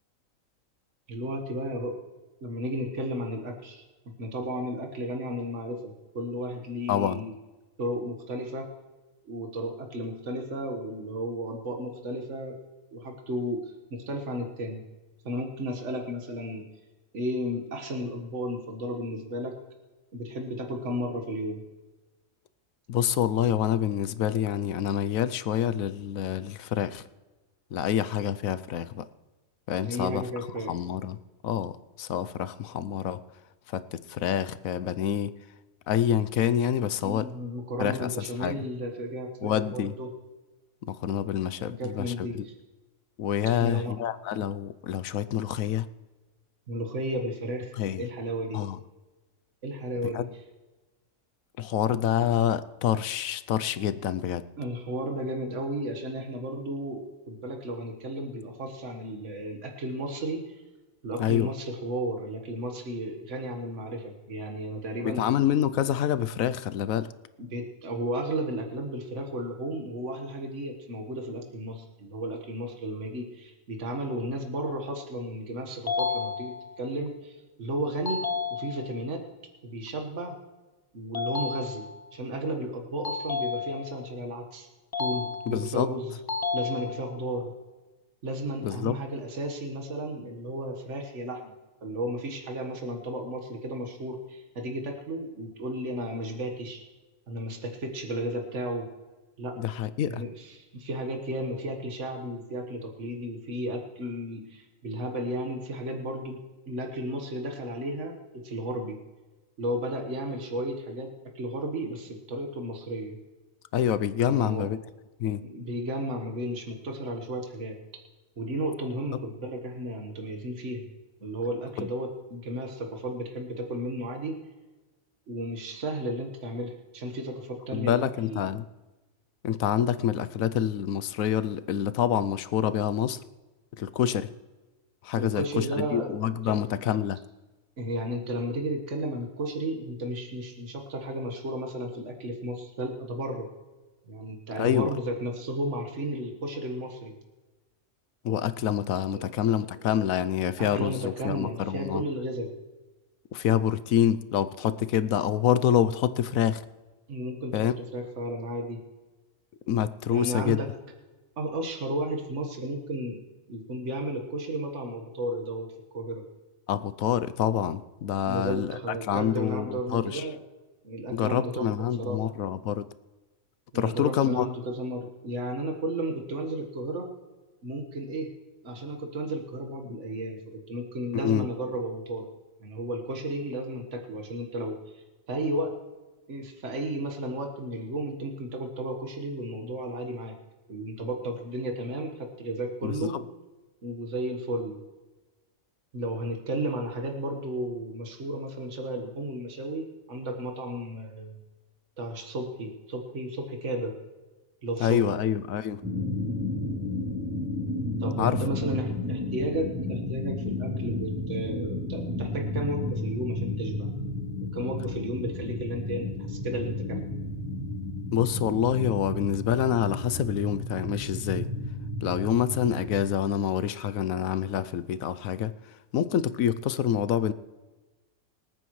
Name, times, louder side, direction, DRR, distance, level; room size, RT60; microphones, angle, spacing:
voice 1, 1.1-2.0 2.4-3.8 4.2-7.3 7.8-8.7 9.3-12.6 12.9-14.8 15.2-16.6 17.1-19.6 20.1-21.6 29.8-30.7 37.0-40.1 41.7-42.5 43.5-44.0 46.7-48.6 49.6-50.3 54.6-60.6 61.0-65.2 67.4-78.2 78.5-79.2 79.6-80.4 80.9-81.8 82.1-84.7 85.0-86.2 86.5-87.5 88.2-91.4 91.8-96.8 97.3-98.9 99.4-99.6 100.1-106.4 106.7-109.0 109.6-111.1 111.4-113.2 114.3-114.7 115.4-117.8 118.4-120.9 121.2-124.4 125.3-128.5 135.2-136.6 137.8-143.5 144.1-147.1 149.1-149.3 150.6-152.5 157.1-158.8 160.1-160.7 161.4-163.2 163.5-165.7 165.9-166.2 168.2-170.4 170.8-171.7 172.0-172.3 173.7-177.1 177.6-178.3 178.6-182.3 182.6-185.8 186.3-190.3 190.7-193.1 193.8-194.8 195.9-201.4 202.0-203.9 204.6-205.2 208.0-213.9 214.5-217.1, right 1 dB, 60° right, 3 dB, 1.8 m, -33 dB
voice 2, 6.9-7.2 22.9-27.0 27.7-29.1 29.7-30.2 30.7-31.2 31.4-33.2 33.7-35.3 35.9-37.3 37.8-38.1 38.4-38.6 39.4-39.9 40.9-42.4 43.2-45.9 47.8-48.0 48.5-48.8 50.1-50.3 51.6-54.4 61.2-61.5 65.0-67.1 85.5-85.9 88.6-89.0 99.6-100.2 113.7-114.8 115.2-115.4 121.8-121.9 127.7-128.6 129.4-133.2 133.8-134.3 135.0-137.2 144.5-144.9 148.2-152.0 153.3-156.6 157.5-157.7 159.7-160.6 166.7-168.7 169.1-170.3 171.1-172.9 173.7-174.5 181.2-181.5 192.8-193.2 204.8-205.8 208.2-208.4 218.1-221.5 222.0-225.5 225.9-227.3, left 10 dB, 85° left, 14 dB, 1.1 m, -27 dB
sound 1, 75.9-76.9 78.1-79.1 81.1-82.2 83.0-84.1 84.9-85.8 86.3-87.3, left 5 dB, 20° left, 0.7 m, -32 dB
sound 2, 205.8-223.0, left 2 dB, 15° right, 3.3 m, -32 dB
25.5 x 9.1 x 3.2 m, 1.2 s
omnidirectional pair, 1.4 m